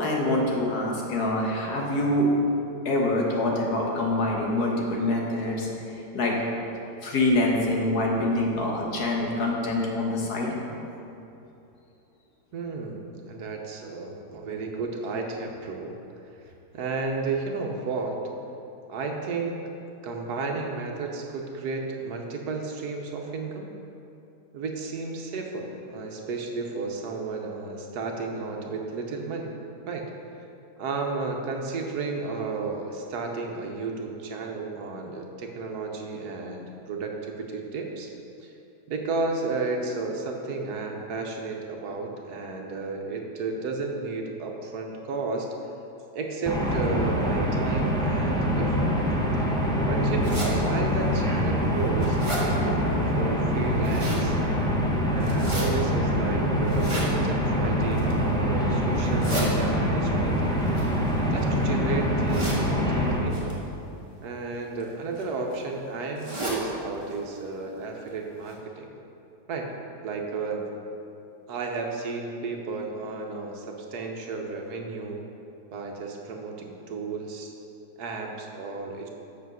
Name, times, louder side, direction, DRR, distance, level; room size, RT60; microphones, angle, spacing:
voice 1, 0.0-2.3 2.8-6.4 7.0-10.5, left 1 dB, 70° left, -1 dB, 1.8 m, -25 dB
voice 2, 12.5-15.9 16.7-18.2 18.9-19.7 20.0-23.7 24.5-29.5 29.9-30.0 30.8-38.1 38.4-38.5 38.9-45.5 46.1-48.9 49.8-54.4 55.1-60.4 61.3-63.6 64.2-68.9 69.5-69.7 70.0-70.7 71.5-75.2 75.7-77.5 78.0-79.1, right 4 dB, 70° right, 2 dB, 1.4 m, -33 dB
sound 1, 46.4-63.2, equal, 5° left, 0.9 m, -25 dB
sound 2, 50.2-50.5 51.1-51.2 51.7-52.4 53.6-54.2 55.2-55.7 56.7-57.1 57.8-58.2 59.0-59.5 60.6-61.6 62.3-62.6 63.3-63.5 64.5-64.8 65.2-65.3 65.5-65.6 66.2-66.6 67.0-67.1 67.4-67.5 68.1-68.2 68.5-68.6, right 1 dB, 20° right, 1.5 m, -34 dB
8.1 x 6.1 x 6.1 m, 2.8 s
omnidirectional pair, 1.8 m